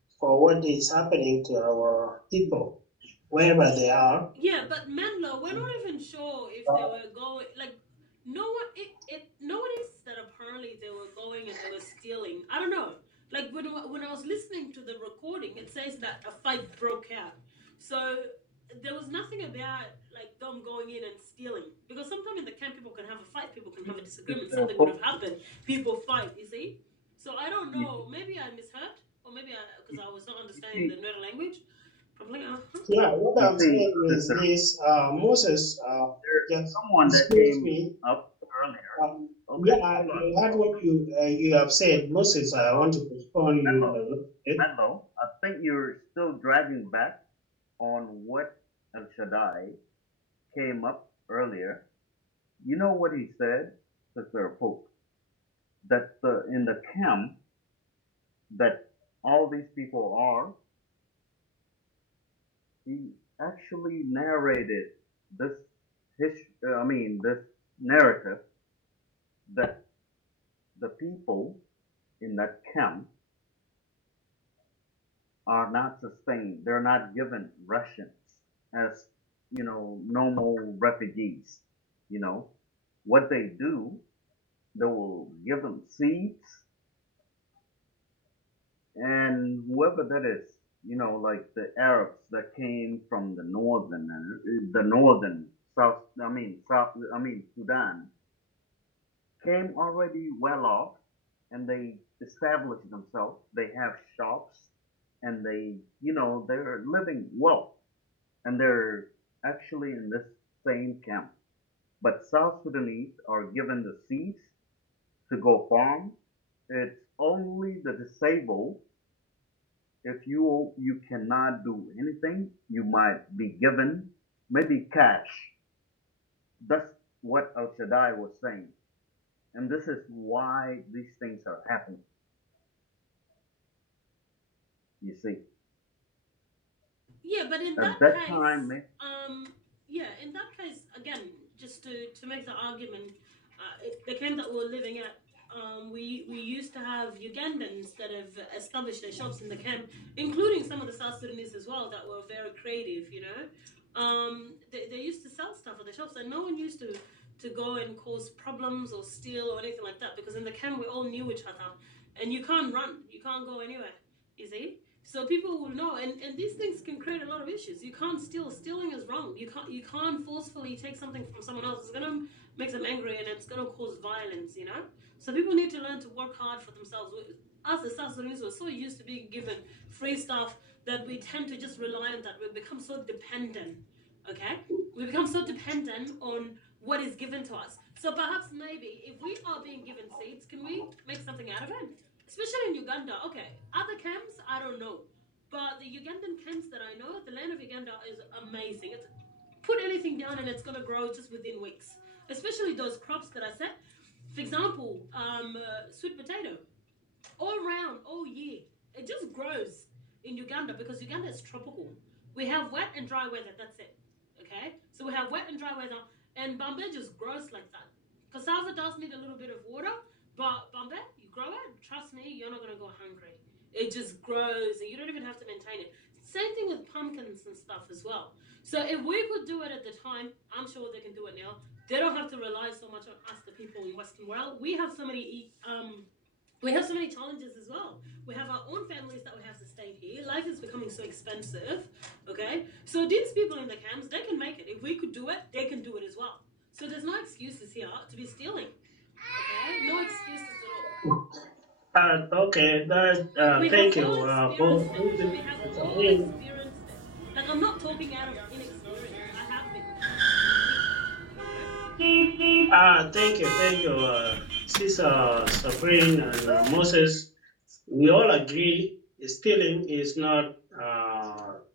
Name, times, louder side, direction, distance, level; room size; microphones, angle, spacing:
voice 1, 0.2-2.7 3.3-4.2 5.5-5.6 6.7-6.9 32.9-36.1 36.5-36.6 37.3-37.9 39.0-39.3 39.6-43.0 43.3-44.2 44.5-44.6 190.1-190.2 190.7-190.8 251.0-251.5 251.9-255.3 255.8-256.2 262.7-264.4 264.7-267.2 267.9-268.9 269.2-271.6, equal, 20° right, 2.8 m, -23 dB
voice 2, 4.4-7.7 8.2-12.9 13.3-18.3 18.7-26.7 27.2-28.9 29.2-31.5 32.2-32.8 137.2-138.4 139.0-139.5 139.9-157.1 157.4-163.9 164.4-164.7 165.0-177.3 177.6-183.8 184.2-184.6 185.0-186.5 186.8-191.9 192.3-195.0 195.5-203.7 204.2-206.6 207.2-208.6 208.9-209.7 210.2-211.9 212.3-213.9 214.4-214.7 215.0-216.0 216.3-217.8 218.3-220.0 220.3-223.3 223.7-225.8 226.3-231.5 231.9-236.0 236.6-246.3 246.8-248.7 249.2-251.1 253.3-261.7, right 2 dB, 45° right, 1.8 m, -36 dB
voice 3, 24.5-24.9 27.7-27.8 30.7-30.9 33.4-33.8 34.1-34.4 36.2-36.5 36.7-37.7 38.0-38.2 38.5-39.0 39.5-40.2 40.5-40.6 42.6-42.9 43.6-44.0 44.6-47.1 47.8-48.5 48.9-49.8 50.5-51.0 51.3-51.8 52.6-53.7 54.2-54.8 55.9-57.3 58.5-58.8 59.2-60.5 62.9-63.1 63.4-64.9 65.4-65.5 66.2-66.3 66.6-67.4 67.8-68.4 69.5-69.7 70.8-71.5 72.2-73.0 75.5-78.1 78.7-79.0 79.5-81.4 82.1-82.4 83.1-84.0 84.7-86.3 89.0-90.4 90.8-95.5 95.8-98.1 99.4-100.9 101.5-102.0 102.4-104.4 105.2-107.6 108.4-109.0 109.4-110.2 110.6-111.3 112.0-114.3 115.3-116.1 116.7-116.9 117.2-118.8 120.0-124.0 124.5-125.5 126.6-126.9 127.2-128.7 129.5-132.0 135.0-135.4 137.8-138.8, left 2 dB, 80° left, 0.8 m, -27 dB
sound 1, 254.7-266.9, right 7 dB, 75° right, 0.6 m, -29 dB
8.6 x 4.1 x 2.7 m
head